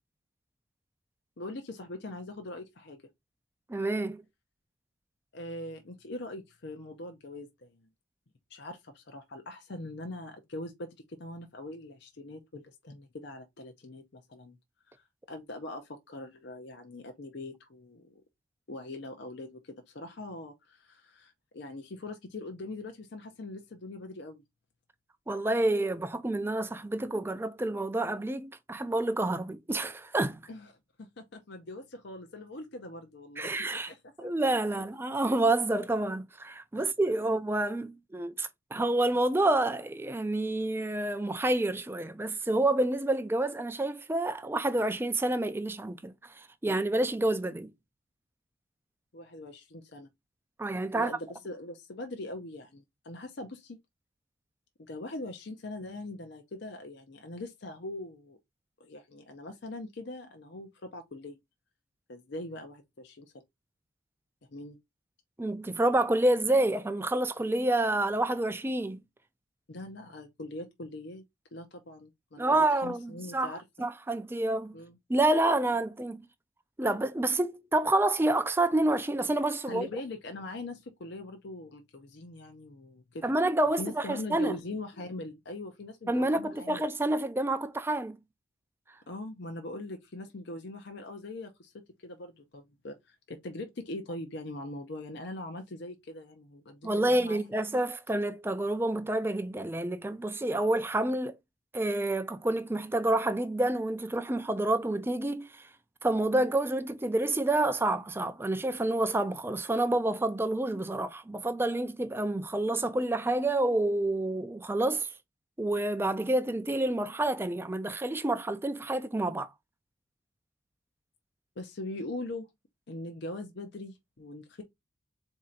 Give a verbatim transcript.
بقول لك يا صاحبتي، انا عايزه اخد رايك في حاجه. تمام. آه، انت ايه رايك في موضوع الجواز ده يعني؟ مش عارفه بصراحه، الاحسن ان انا اتجوز بدري كده وانا في اوائل العشرينات، ولا استنى كده على الثلاثينات مثلا، ابدا بقى افكر يعني ابني بيت و... وعيله واولاد وكده بصراحه. يعني في فرص كتير قدامي دلوقتي، بس انا حاسه ان لسه الدنيا بدري قوي. والله بحكم ان انا صاحبتك وجربت الموضوع قبليك احب اقول لك اهربي. ما اتجوزش خالص، انا بقول كده برضو والله. لا لا لا، اه بهزر طبعا. بصي هو هو الموضوع يعني محير شوية، بس هو بالنسبة للجواز أنا شايفة واحد وعشرين سنة ما يقلش عن كده. يعني بلاش الجواز بدري. واحد وعشرين سنه؟ اه يعني أنت لا، عارفة. ده بس بس بدري قوي يعني، انا حاسه بصي، ده واحد وعشرين سنة، ده يعني ده أنا كده يعني أنا لسه أهو. يعني أنا مثلا كده أنا أهو في رابعة كلية، فإزاي بقى واحد وعشرين سنة؟ فاهميني؟ أنت في رابعة كلية إزاي؟ إحنا بنخلص كلية على واحد وعشرين. لا لا، كليات كليات، لا طبعا، ما أنا بقعد خمس اه سنين أنت صح عارفة. صح انت. مم. لا لا انا انت. لا بس بس انت طب خلاص هي اقصاها اتنين وعشرين، بس انا بص خلي بقول. بالك أنا معايا ناس في الكلية برضو متجوزين يعني طب وكده، ما انا وفي اتجوزت في ناس اخر كمان سنه. متجوزين وحامل، أيوة في ناس طب ما انا متجوزين كنت في اخر وحامل. سنه في الجامعه كنت حامل. اه، ما أنا بقول لك في ناس متجوزين وحامل، اه زي قصتك كده برضو. طب كانت تجربتك إيه طيب يعني مع الموضوع؟ يعني أنا لو عملت زي كده يعني هيبقى الدنيا والله تمام معايا. للاسف كانت تجربه متعبه جدا، لان كانت بصي اول حمل. آه كونك محتاجه راحه جدا وانت تروحي محاضرات وتيجي. فموضوع الجواز وانت بتدرسي ده صعب صعب، انا شايفه ان هو صعب خالص، فانا ما بفضلهوش بصراحه، بفضل ان انت تبقى مخلصه كل حاجه و- وخلاص. وبعد كده تنتقلي لمرحله تانية، يعني ما تدخليش مرحلتين في حياتك مع بعض. بس بيقولوا ان الجواز بدري والخير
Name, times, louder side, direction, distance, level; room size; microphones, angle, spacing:
voice 1, 1.4-3.0 5.3-7.9 8.5-14.6 15.0-18.2 18.7-24.4 30.5-30.7 31.0-34.3 34.7-34.8 49.1-50.1 50.9-53.8 54.8-58.4 58.8-61.4 62.1-63.3 64.5-64.8 69.7-71.2 71.5-73.6 74.7-75.0 79.7-83.2 83.8-86.8 89.1-97.5 121.6-122.5 122.9-124.6, left 2 dB, 55° left, 0.6 m, -42 dB
voice 2, 3.7-4.2 25.3-30.4 33.4-33.9 34.2-47.7 50.6-51.1 65.4-69.0 72.4-73.5 73.8-74.8 75.1-76.2 76.8-79.9 83.2-84.6 86.1-88.2 96.8-101.3 101.7-105.7 106.0-115.1 115.6-119.5, right 2 dB, 10° right, 0.3 m, -28 dB
4.2 x 2.7 x 3.7 m
head